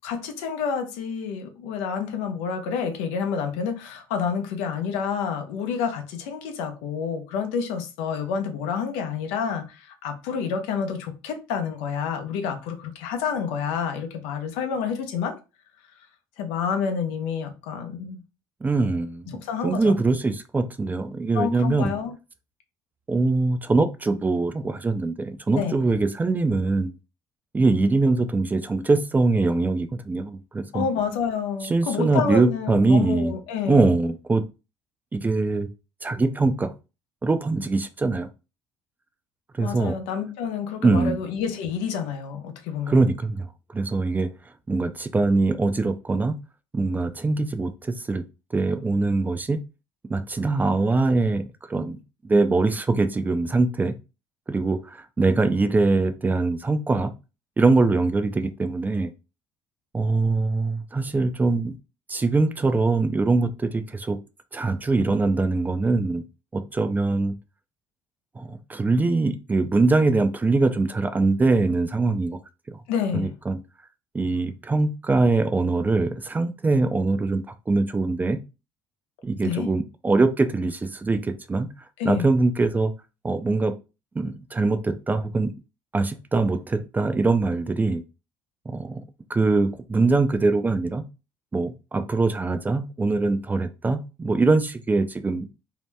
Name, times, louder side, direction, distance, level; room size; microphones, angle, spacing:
voice 1, 0.0-15.4 16.4-18.2 19.3-20.0 21.3-22.1 25.5-25.9 30.7-33.9 39.6-43.1 72.9-73.3 79.4-79.7 82.0-82.3, left 6 dB, 90° left, 0.6 m, -29 dB
voice 2, 18.6-22.0 23.1-26.9 27.5-30.8 31.6-33.3 33.7-34.4 35.1-35.7 36.0-36.7 37.2-38.3 39.5-40.0 40.8-41.2 42.9-43.5 43.7-44.3 44.7-46.3 46.7-48.2 48.5-49.6 50.1-52.0 52.2-53.9 54.5-57.1 57.6-59.1 59.9-61.7 62.1-64.2 64.5-66.2 66.5-67.3 68.4-72.4 72.7-72.8 73.1-73.6 74.1-78.4 79.2-81.7 82.0-82.9 83.2-83.7 84.2-85.5 85.9-88.0 88.7-89.0 89.3-91.0 91.5-95.5, right 3 dB, 20° right, 0.4 m, -23 dB
2.8 x 2.1 x 3.3 m
supercardioid pair, 95°, 10 cm